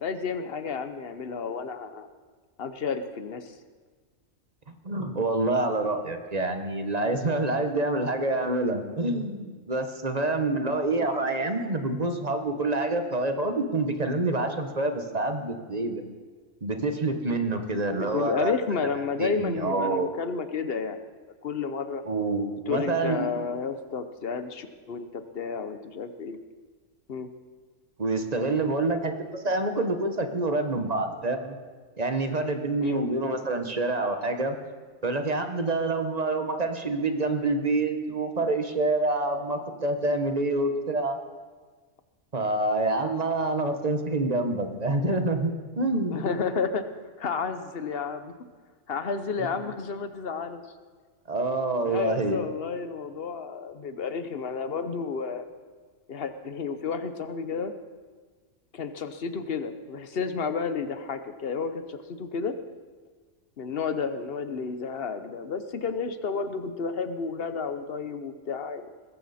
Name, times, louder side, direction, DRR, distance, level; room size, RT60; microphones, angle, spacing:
voice 1, 0.0-2.1 2.6-3.5 18.0-21.0 21.4-22.0 22.7-26.4 27.1-27.3 32.8-33.0 46.1-46.9 47.2-48.3 48.9-50.6 51.8-55.4 56.1-57.7 58.7-62.6 63.6-68.9, left 5 dB, 50° left, 10 dB, 1.1 m, -31 dB
voice 2, 4.8-16.0 16.6-18.5 19.2-20.2 22.1-23.3 28.0-31.6 32.0-34.6 35.0-41.2 42.3-46.3 49.4-49.5 51.3-52.4, right 2 dB, 35° right, 6 dB, 1.2 m, -27 dB
21.0 x 15.0 x 4.2 m, 1.4 s
omnidirectional pair, 1.3 m